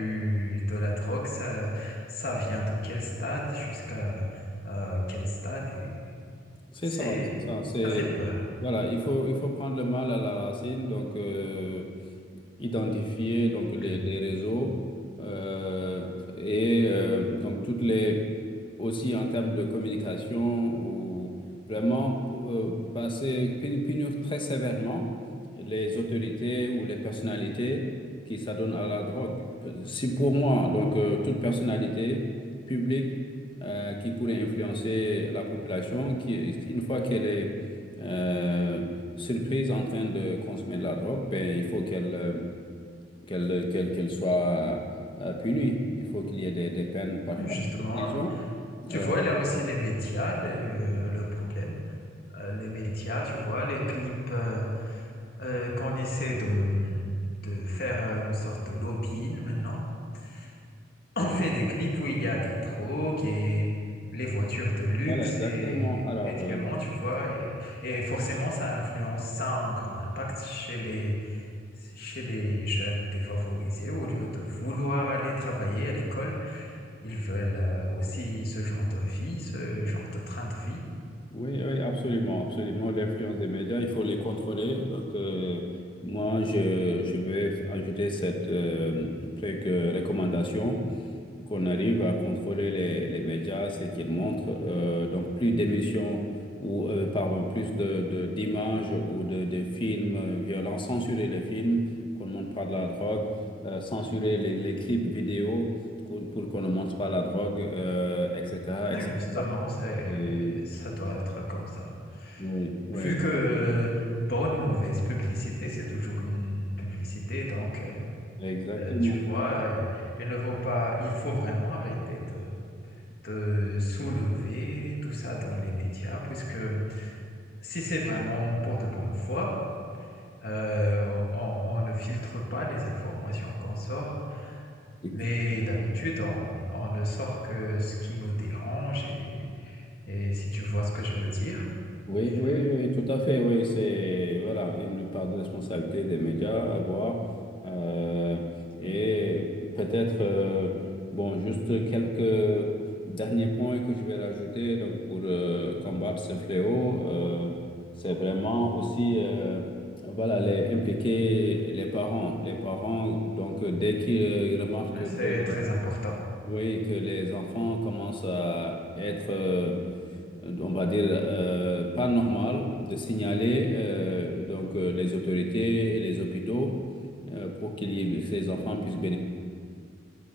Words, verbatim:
du de la drogue, ça ça vient de quel stade jusqu'à, heu, quel stade et C'est ça, c'est c'est ça. ça fait C'est peur. voilà, il faut il faut prendre le mal à la racine, donc heu, identifier donc les les réseaux, heu et heu, donc toutes les aussi en termes de communication ou vraiment, heu, passer puni punir très sévèrement les autorités ou les personnalités qui s'adonnent à la drogue. Heu, si pour moi, donc heu, toute personnalité publique, heu, qui pourrait influencer la population, qui une fois qu'elle est, heu, surprise en train de consommer de la drogue, ben, il faut qu'elle, heu, qu'elle, heu, qu'elle qu'elle soit, heu, punie. Il faut qu'il y ait des des peines par par Justement, prison. tu Heu vois, là aussi les médias, le le problème, heu, les médias, tu vois, les clips, heu heu, qu'on essaie de de faire une sorte de lobbying maintenant. On fait des clips où il y a de drogue et les voitures de Voilà, luxe et exactement. les Alors, médicaments, heu tu vois? Et et forcément ça influence, ça a un grand impact chez les chez les jeunes défavorisés. Au lieu de vouloir aller travailler à l'école, ils veulent, heu, aussi ce genre de vie, ce genre de train de vie. Oui, oui, absolument, absolument. L'influence des médias, il faut les contrôler. Donc, heu, moi, je je vais ajouter cette, hem, truc, heu, recommandation qu'on arrive à contrôler les les médias, c'est qu'ils montrent, heu, donc plus d'émissions ou, heu, pardon, plus de de d'images ou de de films, heu, violents, censurer les films, qu'on ne montre pas de la drogue, heu, censurer les les clips vidéo pour pour qu'on ne montre pas la drogue, heu, et cetera, et Ouais, cetera. justement, c'est Et ça doit être comme ça. oui, Vu oui. que bonne ou mauvaise publicité, c'est toujours une publicité, donc heu heu, tu Exactement. vois, heu, il ne faut pas il faut vraiment arrêter de de soulever tout ça dans les médias puisque si c'est vraiment pour de bonne foi, heu, on on ne filtre pas les informations qu'on sort, mais d'habitude on on ne sort que ce qui nous dérange et et si tu vois ce que je veux dire? Oui, oui, oui, tout à fait, oui, c'est voilà, une part de responsabilité des médias à avoir, heu et peut-être, heu, bon, juste quelques derniers points que je vais rajouter donc pour, heu, combattre ce fléau, heu, c'est vraiment aussi, heu, voilà, les impliquer les parents. Les parents, donc euh, dès qu'ils remarquent C'est que très important. oui, que les enfants commencent à être, heu, on va dire, heu, pas normal, de signaler, heu, donc heu, les autorités et les hôpitaux, heu, pour qu'il y ait ces enfants puissent béné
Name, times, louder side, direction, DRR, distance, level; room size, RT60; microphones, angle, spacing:
voice 1, 0.0-6.1 6.9-7.4 7.8-8.4 13.8-14.0 47.3-48.4 48.9-51.9 52.3-55.1 55.4-57.0 57.4-59.8 60.1-60.5 61.2-63.7 64.1-71.5 71.8-80.8 108.9-112.5 112.9-118.1 118.7-122.6 123.2-127.2 127.6-129.5 129.9-130.1 130.4-134.7 135.1-141.7 164.9-166.3, equal, 55° left, -2 dB, 2.5 m, -31 dB
voice 2, 6.7-7.2 7.5-8.1 8.6-11.9 12.6-14.7 15.2-18.2 18.8-21.3 21.7-25.1 25.5-27.8 28.3-32.2 32.7-33.1 33.6-37.5 38.0-38.9 39.2-42.4 43.3-44.8 45.2-47.4 47.9-48.3 48.8-49.3 65.1-66.7 81.3-85.6 86.0-90.8 91.5-96.2 96.6-101.8 102.2-103.3 103.6-105.7 106.1-109.0 109.3-109.4 110.0-110.6 112.4-113.1 118.4-119.2 135.0-135.1 142.1-147.2 147.6-148.4 148.8-150.7 151.1-152.7 153.0-157.5 158.0-159.7 160.0-165.5 166.4-169.8 170.3-176.7 177.2-179.2, equal, 25° left, 3 dB, 1.5 m, -29 dB
16.5 x 11.0 x 5.9 m, 2.2 s
head